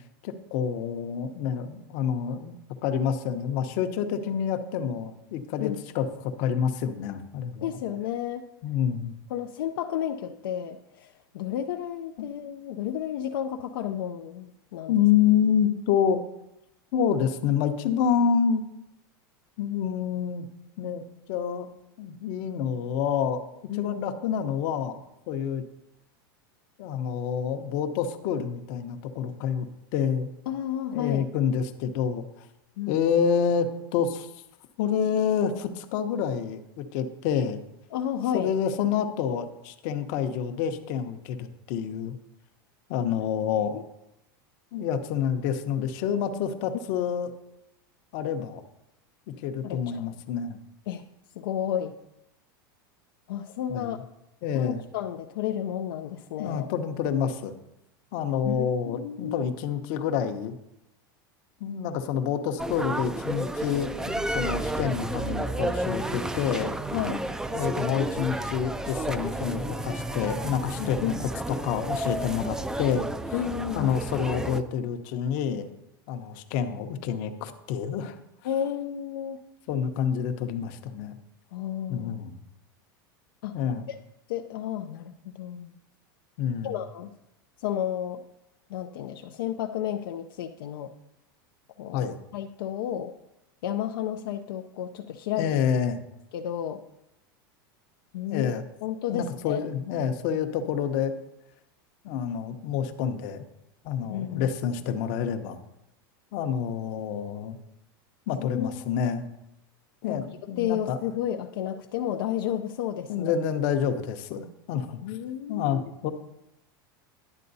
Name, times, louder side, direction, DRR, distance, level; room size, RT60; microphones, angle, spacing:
voice 1, 0.2-2.5 2.8-7.6 8.6-9.1 12.2-12.3 14.9-16.2 16.9-18.6 19.6-20.5 20.8-21.7 22.0-25.0 25.3-25.6 26.8-29.7 29.9-30.3 30.9-32.2 32.9-34.3 34.8-37.6 38.3-42.1 42.9-43.8 44.7-47.3 48.1-48.6 49.4-50.6 53.7-54.0 54.4-54.8 56.4-57.5 58.1-60.6 61.6-66.8 67.5-71.1 71.5-73.1 73.7-75.7 76.1-78.1 79.7-81.2 81.9-82.3 83.5-83.9 86.4-86.8 91.9-92.2 95.4-96.0 98.3-98.6 99.1-101.1 102.0-103.4 103.8-105.6 106.3-107.6 108.3-109.3 110.0-111.0 113.1-115.0 115.5-116.1, left 8 dB, 60° left, 8 dB, 0.9 m, -28 dB
voice 2, 7.6-8.4 9.3-15.0 23.7-24.0 30.5-31.2 32.8-33.0 37.9-38.5 43.7-43.8 49.6-50.1 50.9-51.0 51.4-51.9 53.3-54.0 54.5-56.7 58.4-59.4 66.9-67.2 70.8-71.2 73.3-73.9 78.4-79.4 81.5-82.1 83.4-83.6 83.9-84.0 84.3-85.7 86.6-87.1 87.6-88.2 88.7-90.9 91.8-93.1 93.6-95.6 96.3-96.8 98.1-98.5 98.8-99.6 104.1-104.6 108.4-108.8 110.0-110.2 110.6-113.3 115.0-115.8, left 10 dB, 75° left, 4 dB, 0.5 m, -32 dB
sound 1, 62.6-74.6, right 1 dB, 5° right, 0.4 m, -31 dB
10.5 x 7.6 x 2.7 m, 0.88 s
supercardioid pair, 115°, 12 cm